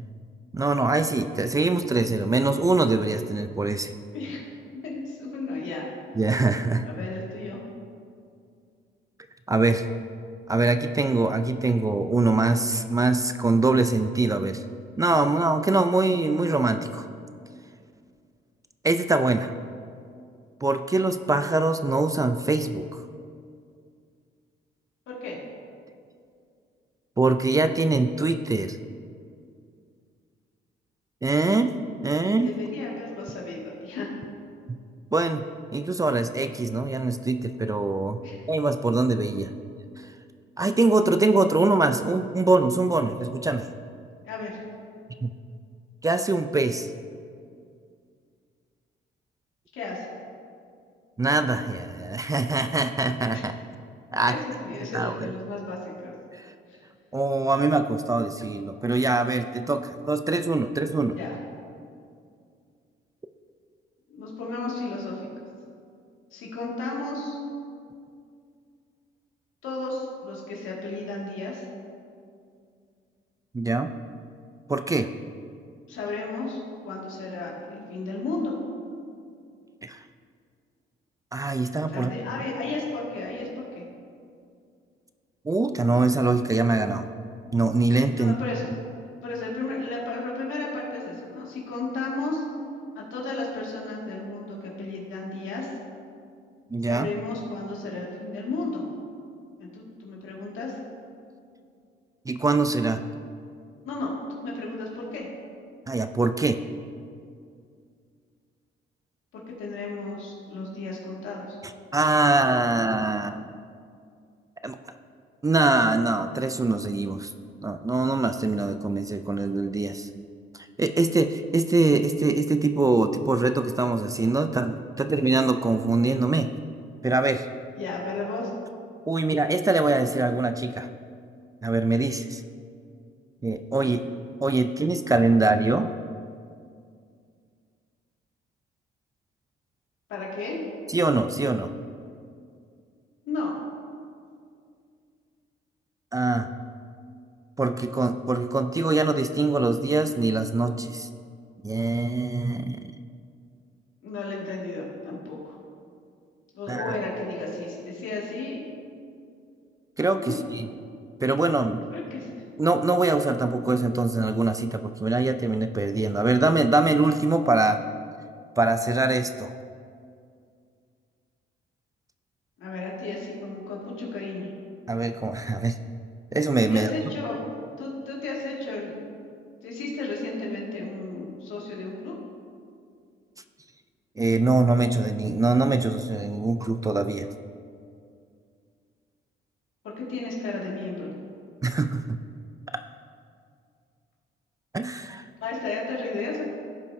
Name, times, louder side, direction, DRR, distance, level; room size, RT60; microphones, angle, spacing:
voice 1, 0.5-3.9 6.2-6.8 9.5-9.9 10.5-14.6 15.0-17.1 18.8-19.5 20.6-23.0 27.2-28.8 31.2-31.7 32.0-32.5 35.1-35.4 35.7-38.2 38.5-39.5 40.6-43.7 45.2-45.3 46.0-46.9 51.2-53.5 54.1-54.4 54.7-55.1 56.3-56.5 57.1-61.2 73.5-73.9 74.7-75.1 79.8-80.0 81.3-82.1 85.5-87.0 87.5-88.3 96.7-97.1 102.3-103.0 105.9-106.6 111.9-113.5 114.6-114.8 115.4-117.3 117.6-120.1 120.8-126.5 127.0-127.5 129.1-130.9 131.6-132.4 133.4-134.0 134.4-135.9 140.9-141.7 146.1-146.5 147.6-151.1 151.6-152.9 156.7-157.0 160.0-160.7 161.2-161.8 162.6-167.8 168.6-169.5 174.9-175.8 176.3-176.9 184.2-187.3 191.6-192.2 194.7-195.2, right 3 dB, 15° right, 9 dB, 0.3 m, -23 dB
voice 2, 4.1-4.4 4.8-5.9 6.8-7.6 25.1-25.4 32.4-34.1 38.2-38.4 44.2-44.6 49.7-50.1 53.3-53.4 54.2-56.1 56.7-56.8 61.2-61.4 64.1-65.3 66.3-67.4 69.6-71.7 75.9-76.6 76.8-78.6 81.9-83.8 88.1-88.7 89.2-92.4 92.9-95.8 96.8-98.9 99.6-100.8 103.9-105.3 109.3-111.6 127.7-128.5 133.7-134.0 140.1-140.6 143.2-143.5 154.0-155.6 156.5-158.6 160.1-160.5 161.9-162.3 172.6-174.5 176.7-177.4 177.8-178.9 179.6-182.1 189.8-191.1 195.4-196.4, left 3 dB, 85° left, -3 dB, 2.0 m, -33 dB
15.5 x 5.4 x 2.7 m, 2.3 s
cardioid pair, 90°, 20 cm